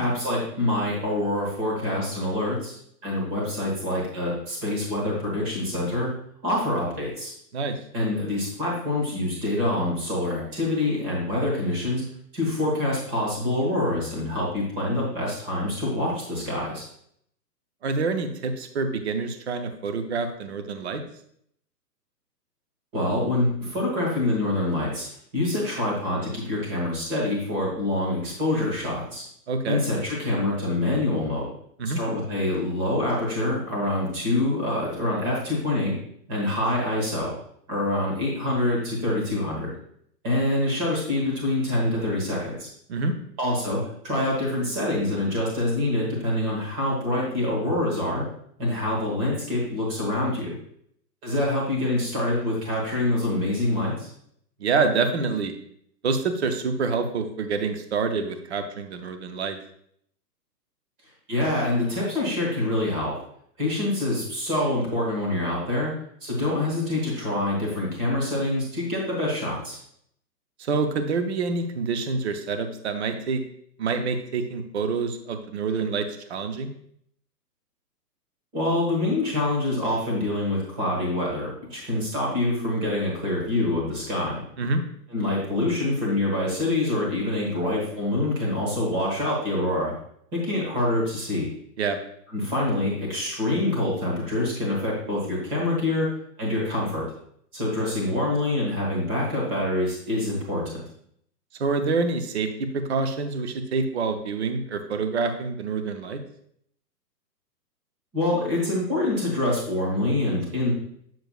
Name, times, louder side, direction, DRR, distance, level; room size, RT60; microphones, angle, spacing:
voice 1, 0.0-6.1 6.4-7.3 7.9-12.0 12.3-16.8 22.9-25.1 25.3-29.2 29.7-31.5 31.9-36.0 36.3-37.3 37.7-39.7 40.2-42.7 43.4-48.3 48.6-50.5 51.2-54.1 61.3-63.1 63.6-65.9 66.2-69.8 78.5-84.4 85.1-89.9 90.3-91.5 92.3-96.1 96.4-97.0 97.5-100.8 108.1-110.7, left 1 dB, 15° right, -4 dB, 1.2 m, -26 dB
voice 2, 17.8-21.0 29.5-29.8 31.8-32.0 42.9-43.2 54.6-55.5 56.0-59.6 70.6-73.4 73.8-76.7 84.6-84.8 91.8-92.0 101.6-106.2, right 4 dB, 45° right, 7 dB, 0.6 m, -27 dB
7.7 x 6.9 x 2.3 m, 0.68 s
hypercardioid pair, 170°, 49 cm